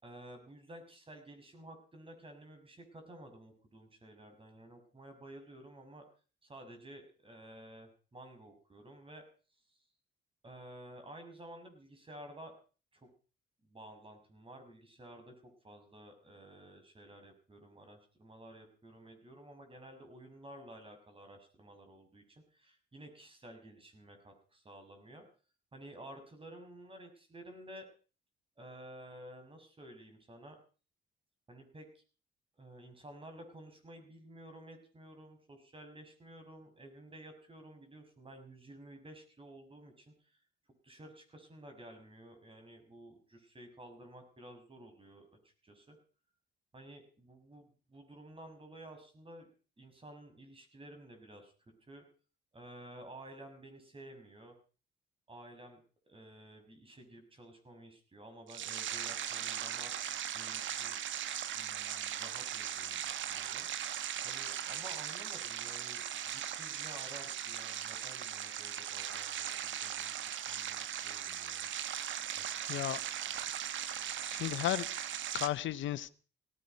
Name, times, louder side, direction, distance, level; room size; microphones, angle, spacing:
voice 1, 0.0-6.0 6.4-9.2 9.6-9.8 10.4-12.5 12.9-13.1 13.6-15.3 15.6-25.2 25.7-27.9 28.6-30.6 31.5-32.0 32.6-40.4 40.8-46.0 46.7-49.5 49.8-51.5 51.8-52.0 52.5-54.6 55.3-59.9 60.3-60.9 61.5-63.7 64.2-70.1 70.4-71.7 72.3-72.9, right 1 dB, 25° right, 6.3 m, -53 dB
sound 1, 58.5-75.5, right 10 dB, 70° right, 1.3 m, -39 dB
voice 2, 72.7-73.0 74.0-74.9 75.3-76.1, left 13 dB, 75° left, 0.8 m, -34 dB
17.5 x 15.0 x 5.2 m
cardioid pair, 90°, 20 cm